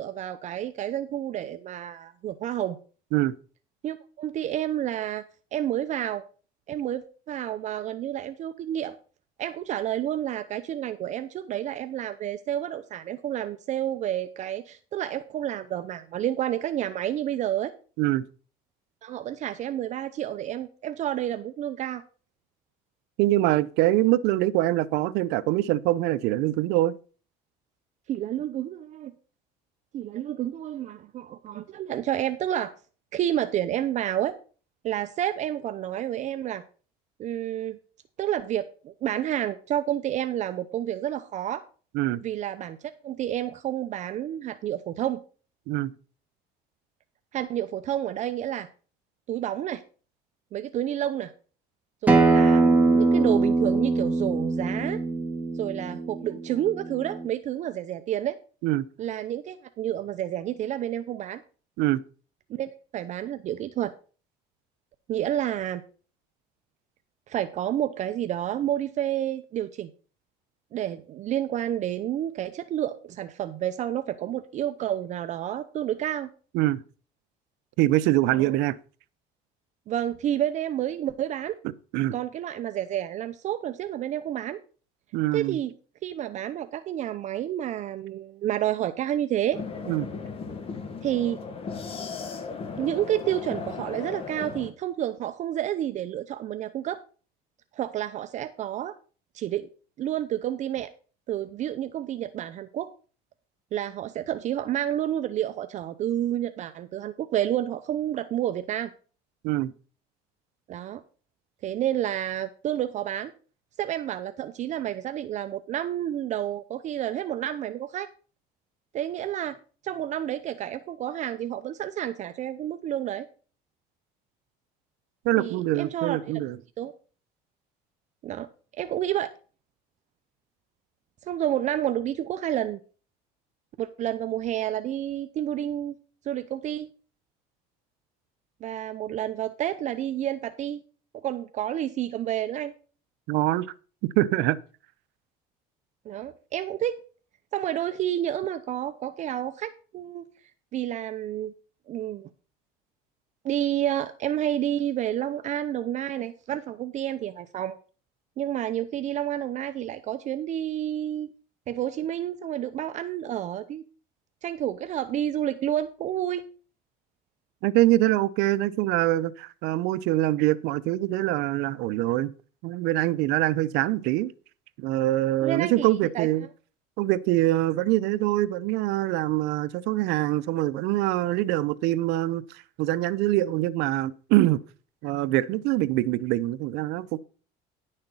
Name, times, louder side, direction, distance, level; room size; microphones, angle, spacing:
voice 1, 0.0-2.8 3.8-5.2 5.5-6.2 6.7-9.0 9.4-17.7 19.0-22.0 28.1-29.1 29.9-32.7 33.1-34.4 34.8-36.6 37.2-37.8 38.2-41.7 42.2-45.2 47.3-48.7 49.3-49.8 50.5-51.3 52.0-55.0 55.6-58.4 59.0-61.4 62.5-63.9 65.1-65.8 67.3-69.9 70.7-76.3 78.3-78.6 79.9-81.6 82.1-84.6 85.3-85.7 86.0-89.6 91.0-91.4 92.8-97.0 97.7-98.9 99.3-99.7 100.0-100.9 101.3-102.9 103.7-108.9 110.7-111.0 111.6-113.3 113.8-118.1 118.9-119.6 119.8-123.3 125.4-126.2 126.8-126.9 128.2-129.3 131.2-132.8 133.8-135.9 136.3-136.9 138.6-140.8 141.1-142.7 146.1-147.0 147.5-150.3 150.7-151.5 151.9-152.3 153.4-157.8 158.4-161.3 161.7-163.8 164.4-166.4 175.4-176.3, right 11 dB, 45° right, 0.7 m, -30 dB
voice 2, 23.2-27.0 41.9-42.2 45.7-45.9 58.6-58.8 61.8-62.0 76.5-76.8 77.8-78.8 81.9-82.2 85.1-85.6 89.9-90.1 109.4-109.7 125.2-126.6 143.3-143.7 144.0-144.6 167.6-172.3 172.6-174.3 174.8-176.5 177.0-182.4 182.8-184.6 185.0-187.2, right 16 dB, 75° right, 0.7 m, -24 dB
Acoustic guitar, 52.1-57.3, right 3 dB, 10° right, 2.3 m, -22 dB
sound 1, 89.5-94.7, left 5 dB, 35° left, 1.5 m, -36 dB
10.5 x 6.5 x 5.4 m
cardioid pair, 145°, 17 cm